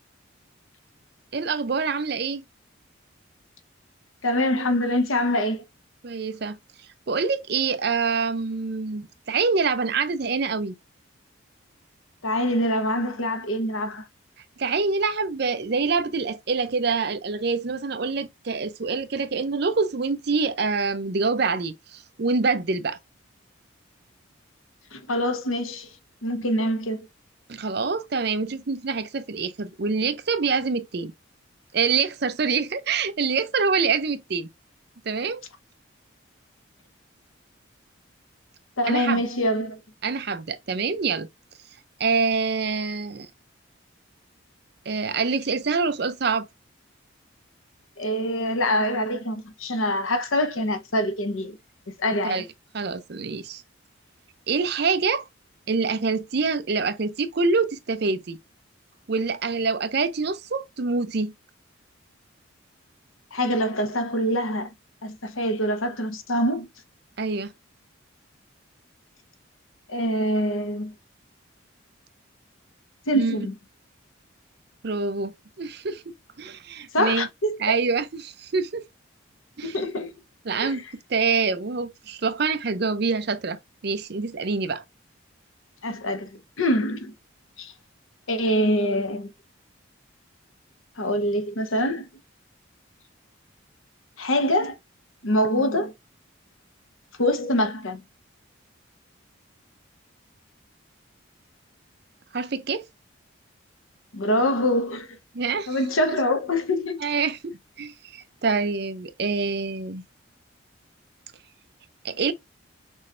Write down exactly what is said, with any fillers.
ايه الاخبار؟ عامله ايه؟ تمام، الحمد لله. انتي عاملة ايه؟ كويسه. بقولك ايه، أم... تعالي نلعب، انا قاعده زهقانه قوي. تعالي نلعب. عندك لعب ايه نلعبها؟ تعالي نلعب زي لعبه الاسئله كده، الالغاز. انا مثلا اقول لك سؤال كده كانه لغز، وانتي أم... تجاوبي عليه، ونبدل بقى. خلاص ماشي، ممكن نعمل كده. خلاص تمام، نشوف مين فينا هيكسب في الاخر، واللي يكسب يعزم التاني. اللي يخسر، سوري. اللي يخسر هو اللي يعزم التاني. تمام. انا تمام حب ماشي، يلا. انا هبدأ. تمام يلا. آه... آه... قال لك سؤال سهل ولا سؤال صعب؟ إيه لا، عيب عليكي، ما تخافيش، انا هكسبك يعني هكسبك يعني. اسألي عادي. طيب خلاص ماشي. ايه الحاجة اللي اكلتيها لو اكلتيه كله تستفادي، واللي لو اكلتي نصه تموتي؟ حاجة لو كلتها كلها استفاد ولو كلت نصها موت. ايوه. إيه، مم. سمسم. برافو. ماشي. صح؟ ايوه. لا انا كنت مش متوقعه انك هتجاوبيها. شاطره. ماشي، انت اساليني بقى. اسألك. إيه، هقول لك مثلا حاجة موجودة في وسط مكة. حرف الكاف. برافو. وانت شاطرة اهو. طيب، ايه ايه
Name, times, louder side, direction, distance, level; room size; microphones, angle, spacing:
voice 1, 1.3-2.4 6.0-6.6 7.1-10.7 14.6-23.0 27.5-31.1 31.7-34.5 35.1-35.4 38.9-39.2 40.0-41.3 42.0-43.3 44.9-46.5 52.2-52.5 52.7-53.6 54.5-55.3 55.7-58.4 59.1-61.3 67.2-67.5 73.1-73.5 74.8-76.0 76.4-77.3 77.6-78.8 79.6-79.7 80.5-80.8 81.1-84.8 102.3-102.9 105.3-105.8 106.1-106.2 107.0-107.5 107.8-110.0 112.0-112.3, right 4 dB, 50° right, 0.5 m, -26 dB
voice 2, 4.2-5.6 12.2-14.0 24.9-25.9 26.2-27.1 38.8-39.8 48.0-51.6 52.0-52.4 63.3-64.7 65.0-66.7 69.9-70.9 73.1-73.5 76.9-77.8 79.6-80.1 80.6-80.8 85.8-86.3 86.6-87.1 87.6-87.7 88.3-89.3 91.0-92.0 94.2-94.8 95.2-95.9 97.2-98.0 104.1-105.1 105.7-107.0, equal, 85° left, 1.1 m, -24 dB
6.3 x 3.1 x 2.5 m
head